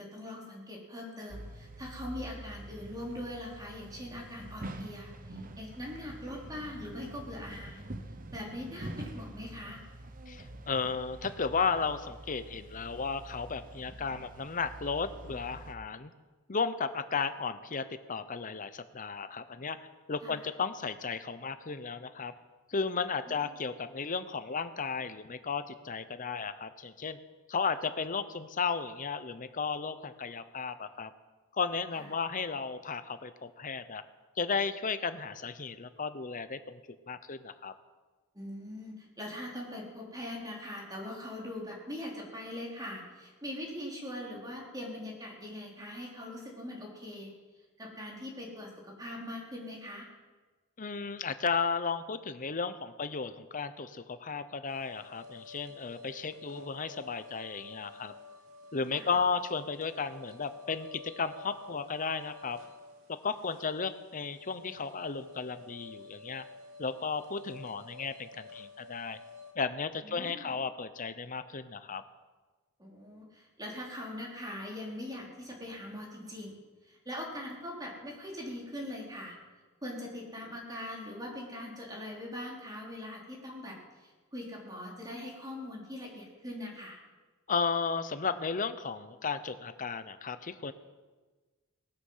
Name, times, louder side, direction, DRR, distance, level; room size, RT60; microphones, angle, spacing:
voice 1, 0.0-7.9 8.3-9.8 20.2-20.5 23.3-23.5 31.9-32.1 38.3-47.3 47.8-50.1 58.9-59.1 70.0-70.5 72.8-79.4 79.8-87.0, left 1 dB, 20° right, -2 dB, 3.9 m, -42 dB
sound 1, 1.3-15.8, right 1 dB, 40° right, 0.9 m, -46 dB
voice 2, 10.3-16.1 16.5-19.8 20.1-22.3 22.7-27.2 27.5-31.1 31.5-34.0 34.4-36.8 37.1-37.7 50.8-58.1 58.7-62.6 63.2-66.4 66.8-69.2 69.6-72.0 87.5-90.7, left 5 dB, 40° left, 11 dB, 0.9 m, -34 dB
sound 2, 54.7-69.5, left 3 dB, 70° right, 2.6 m, -50 dB
19.0 x 13.0 x 5.7 m, 1.3 s
head